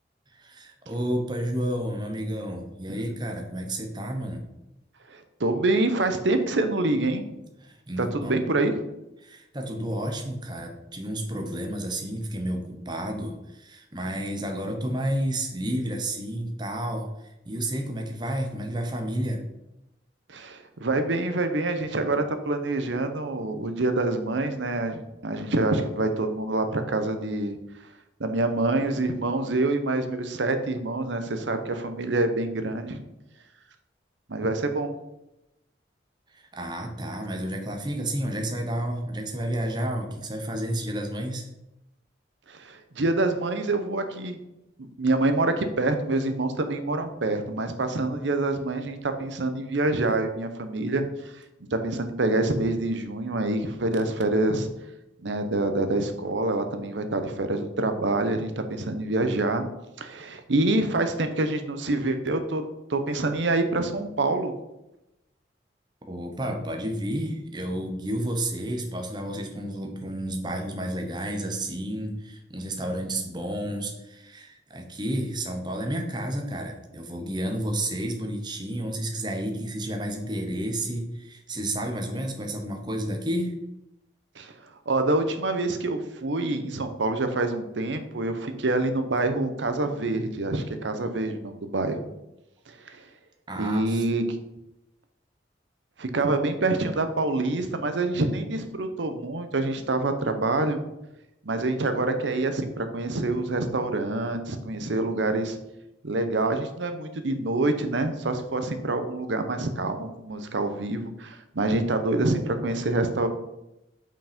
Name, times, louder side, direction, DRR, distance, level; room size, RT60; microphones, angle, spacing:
voice 1, 0.3-4.5 7.6-8.4 9.2-17.1 17.5-19.4 36.3-41.5 66.1-83.6 93.5-94.0, right 1 dB, 25° right, 4 dB, 0.9 m, -31 dB
voice 2, 5.1-7.2 8.0-8.7 20.3-27.6 28.2-33.0 34.3-34.9 42.5-44.4 44.8-51.1 51.7-54.7 55.2-59.6 60.0-62.6 62.9-64.5 84.4-84.5 84.9-92.0 92.7-93.0 93.6-94.2 96.0-100.8 101.4-105.6 106.0-113.3, right 2 dB, 75° right, 8 dB, 0.8 m, -26 dB
5.6 x 5.3 x 5.1 m, 0.91 s
head